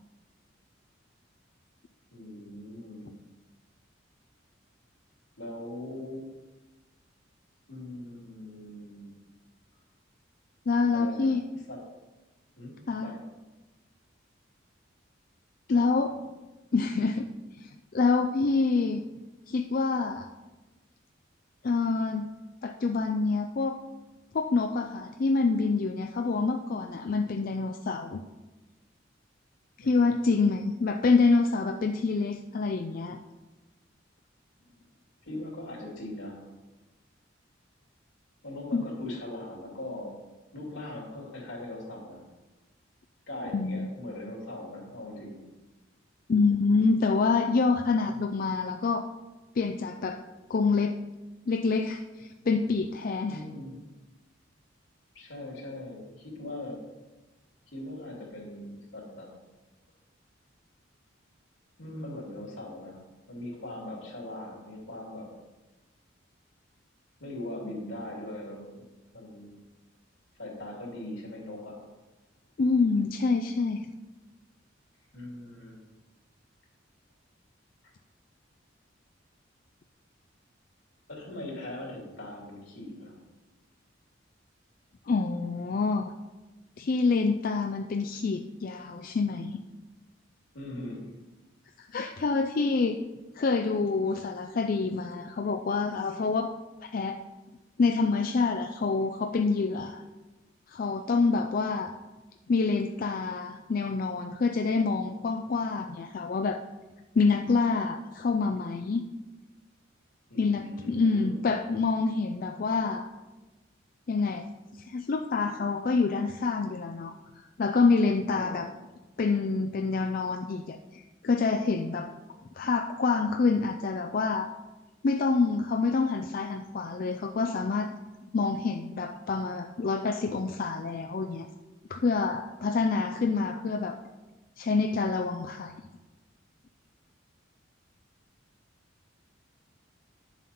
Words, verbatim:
อืมแล้วอืมแล้วแล้แล้ววพี่สัตว์อืมคะครับแล้วแล้วพี่คิดว่าเอ่อปัจจุบันเนี้ยพวกพวกนกอะค่ะที่มันบินอยู่เนี่ยเขาบอกว่าเมื่อก่อนอะมันเป็นไดโนเสาร์พี่ว่าจริงไหมแบบเป็นไดโนเสาร์แบบเป็นทีเล็กอะไรอย่างเงี้ยพี่ว่าก็อาจจะจริงนะเพราะนกมันก็ดูฉลาดแล้วก็รูปร่างก็คล้ายๆไดโนเสาร์นะกายอย่างเงี้ยเหมือนไดโนเสาร์นะเอาจริงอืมแต่ว่าย่อขนาดลงมาแล้วก็เปลี่ยนจากแบบกรงเล็บเล็กๆเป็นปีกแทนอืมใช่ใช่คิดว่าคิดว่าอาจจะเป็นสัตว์แบบอืมมันเหมือนไดโนเสาร์นะมันมีความแบบฉลาดมีความแบบไม่รู้ว่าบินได้ด้วยแล้วมันสายตาก็ดีใช่ไหมนกอ่ะอืมใช่ใช่อืมแล้วทำไมแพ้มันถึงตาเป็นขีดอ่ะอ๋อที่เลนตามันเป็นขีดยาวใช่ไหม อืมเท่าที่เคยดูสารคดีมาเขาบอกว่าเพราะว่าแพะในธรรมชาติอะเขาเขาเป็นเหยื่อเขาต้องแบบว่ามีเลนส์ตาแนวนอนเพื่อจะได้มองกว้างๆเนี่ยค่ะว่าแบบมีนักล่าเข้ามาไหมอืมีนักอืมมแบบมองเห็นแบบว่ายังไงลูกตาเขาก็อยู่ด้านข้างอยู่แล้วเนาะแล้วก็มีเลนส์ตาแบบเป็นเป็นแนวนอนอีกอะ ก็จะเห็นแบบภาพกว้างขึ้นอาจจะแบบว่าไม่ต้องเขาไม่ต้องหันซ้ายหันขวาเลยเขาก็สามารถมองเห็นแบบประมาณร้อยแปดสิบองศาแล้วอย่างเงี้ยเพื่อพัฒนาขึ้นมาเพื่อแบบใช้ในการระวังภัย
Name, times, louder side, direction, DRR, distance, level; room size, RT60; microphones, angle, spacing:
voice 1, 2.1-3.1 5.4-6.2 7.7-9.1 10.9-11.3 11.7-11.8 12.6-13.1 15.7-16.0 29.8-30.1 35.2-36.4 38.4-40.1 40.5-42.2 43.3-45.4 48.0-48.1 53.3-53.8 55.1-56.8 57.7-59.3 61.8-65.3 67.2-68.8 69.1-69.6 70.4-71.9 75.1-75.9 81.1-83.2 90.5-91.1 110.3-111.4 118.4-118.5, left 1 dB, 80° left, -2 dB, 3.0 m, -40 dB
voice 2, 10.7-11.4 12.9-13.2 15.7-16.1 16.7-17.3 17.6-19.0 19.5-20.3 21.6-22.3 22.6-23.8 24.3-28.2 29.8-33.2 38.7-38.8 43.5-43.9 46.3-49.1 49.6-50.2 50.5-51.0 51.5-53.4 72.6-73.9 85.1-86.1 86.8-89.6 91.8-93.0 93.4-96.5 96.8-97.2 97.8-100.0 100.7-101.9 102.5-106.6 107.2-109.1 110.4-113.0 114.1-114.5 114.8-117.1 117.6-118.7 119.2-122.1 122.6-124.5 125.0-127.9 128.3-131.5 131.9-134.0 134.6-135.7, left 4 dB, 45° left, 6 dB, 0.4 m, -27 dB
10.5 x 7.2 x 4.3 m, 1.1 s
head